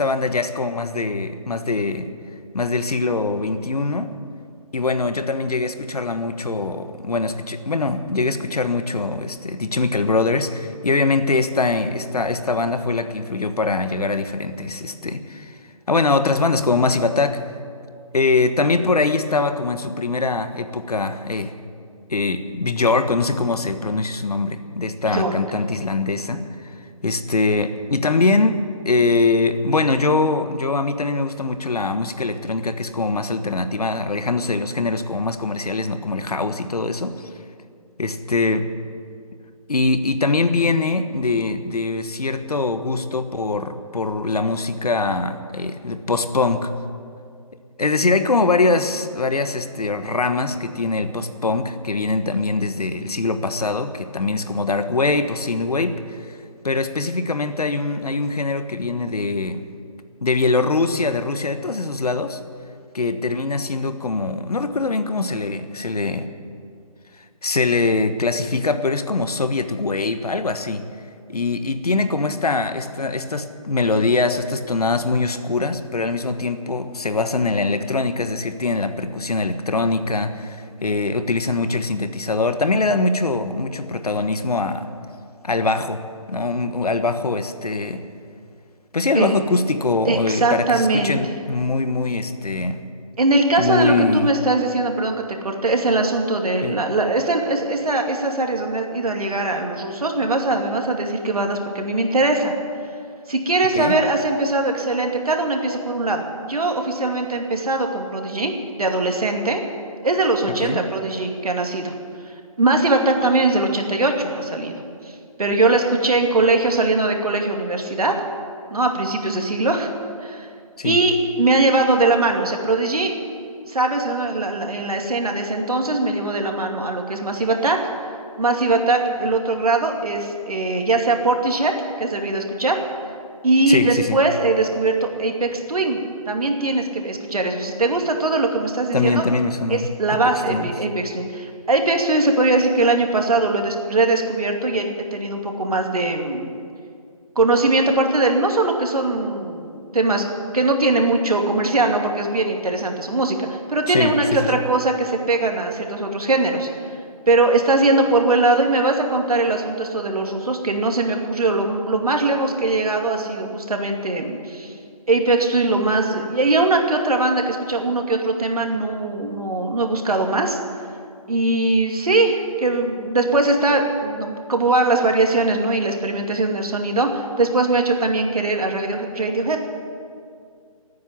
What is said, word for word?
esta banda ya es como más de, más de, más del siglo veintiuno. Y bueno, yo también llegué a escucharla mucho, bueno, escuché, bueno llegué a escuchar mucho este, The Chemical Brothers, y obviamente esta, esta, esta banda fue la que influyó para llegar a diferentes, este, a, bueno, a otras bandas como Massive Attack. Eh, también por ahí estaba como en su primera época eh, eh, Björk, no sé cómo se pronuncia su nombre, de esta cantante islandesa. Este, y también, eh, bueno, yo, yo a mí también me gusta mucho la música electrónica, que es como más alternativa, alejándose de los géneros como más comerciales, ¿no? Como el house y todo eso. Este, y, y también viene de, de cierto gusto por, por la música eh, post-punk. Es decir, hay como varias, varias este, ramas que tiene el post-punk, que vienen también desde el siglo pasado, que también es como dark wave o synthwave. Pero específicamente hay un, hay un género que viene de, de Bielorrusia, de Rusia, de todos esos lados, que termina siendo como, no recuerdo bien cómo se le, se le, se le clasifica, pero es como Soviet Wave, algo así. Y, y tiene como esta, esta, estas melodías, estas tonadas muy oscuras, pero al mismo tiempo se basan en la electrónica, es decir, tienen la percusión electrónica, eh, utilizan mucho el sintetizador, también le dan mucho, mucho protagonismo a, al bajo. ¿No? Un, al bajo, este, pues sí, al bajo acústico, para que se escuchen muy, muy, este... En el caso muy... de lo que tú me estás diciendo, perdón que te corté, es el asunto de la, la, este, es, esa, esas áreas donde has ido a llegar a los rusos, me vas a, me vas a decir qué bandas, porque a mí me interesa. Si quieres okay. saber, has empezado excelente, cada uno empieza por un lado. Yo oficialmente he empezado con Prodigy, de adolescente, es de los ochenta okay. Prodigy que ha nacido. Massive Attack también es del ochenta y ocho, ha salido. Pero yo la escuché en colegio, saliendo de colegio a universidad, ¿no? A principios de siglo. Sí. Y me ha llevado de la mano. O sea, Prodigy, ¿sabes? En la, en la escena de ese entonces me llevó de la mano a lo que es Massive Attack. Massive Attack, el otro grado, es eh, ya sea Portishead, que has debido escuchar. Y sí, después sí, sí. he descubierto Aphex Twin. También tienes que escuchar eso. Si te gusta todo lo que me estás diciendo, también, también es la base de Aphex Twin. Aphex Twin se podría decir que el año pasado lo he redescubierto y he tenido un poco más de conocimiento, aparte de él, no solo que son temas que no tiene mucho comercial, ¿no? Porque es bien interesante su música, pero tiene sí, una sí, que sí. otra cosa que se pegan a ciertos otros géneros. Pero estás yendo por buen lado y me vas a contar el asunto esto de los rusos, que no se me ocurrió. Lo, lo más lejos que he llegado ha sido justamente Aphex Twin, lo más... Y hay una que otra banda que escucha uno que otro tema, no, no, no he buscado más. Y sí, que después está como van las variaciones, ¿no? Y la experimentación del sonido. Después me ha hecho también querer a Radio, Radiohead.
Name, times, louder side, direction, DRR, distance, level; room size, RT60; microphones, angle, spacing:
voice 1, 0.0-2.1 2.5-4.1 4.7-15.5 15.9-17.4 18.1-21.5 22.1-26.4 27.0-37.3 38.0-38.7 39.7-46.7 47.8-56.3 56.6-59.6 60.2-62.4 62.9-66.3 67.4-70.8 71.3-84.9 85.4-86.0 86.3-88.0 88.9-92.8 93.6-94.3 96.6-96.8 103.7-103.9 110.6-110.8 120.8-121.0 133.7-134.2 138.9-139.9 140.5-140.7 153.9-154.6, left 3 dB, 85° left, 10 dB, 1.3 m, -22 dB
voice 2, 25.0-25.3 89.1-89.3 90.1-91.2 93.2-102.5 103.3-109.6 110.0-111.9 112.6-114.8 115.4-118.1 118.7-119.9 120.2-120.5 120.8-123.1 123.7-127.8 128.4-131.7 132.0-132.8 133.4-136.0 136.3-139.3 139.7-144.9 145.1-146.5 147.4-156.7 157.3-164.7 165.1-170.6 171.3-179.6, right 2 dB, 80° right, 3 dB, 2.6 m, -21 dB
15.0 x 9.4 x 9.8 m, 2.3 s
hypercardioid pair, 175°, 19 cm